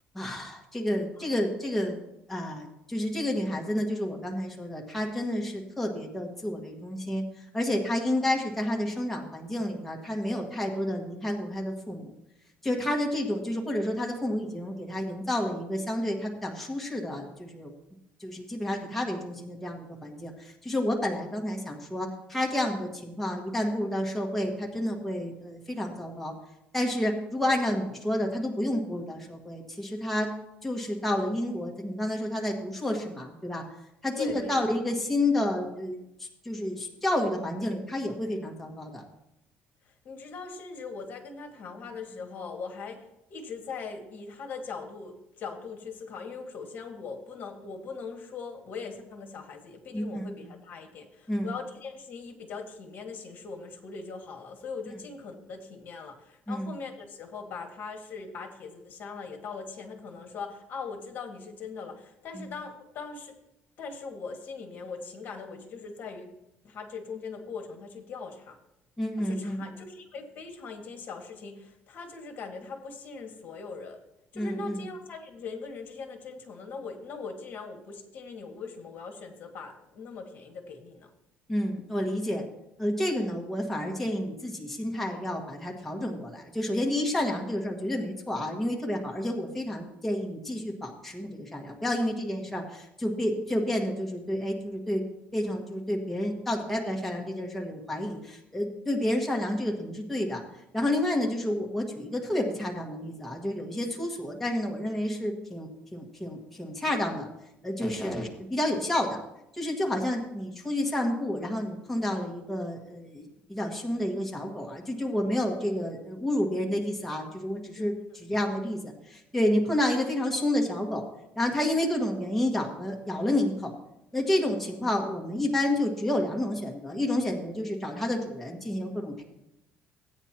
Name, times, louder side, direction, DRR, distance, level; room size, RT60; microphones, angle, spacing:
voice 1, 0.1-2.0 2.3-12.1 12.6-17.7 18.2-26.3 26.7-30.3 30.6-33.6 34.0-39.0 49.9-50.5 51.3-51.5 56.5-56.7 62.3-62.5 69.0-69.6 74.3-74.8 81.5-82.4 82.8-95.0 95.3-100.4 100.7-107.3 107.6-109.2 109.5-121.0 121.3-123.7 124.1-129.2, left 1 dB, 5° left, -1 dB, 1.7 m, -30 dB
voice 2, 34.1-34.5 39.9-43.1 43.3-63.4 63.8-66.3 66.6-68.6 69.2-74.0 74.3-81.1 117.8-117.9 118.5-118.7, left 4 dB, 50° left, 3 dB, 1.8 m, -40 dB
15.5 x 9.1 x 3.0 m, 0.86 s
cardioid pair, 130°, 4 cm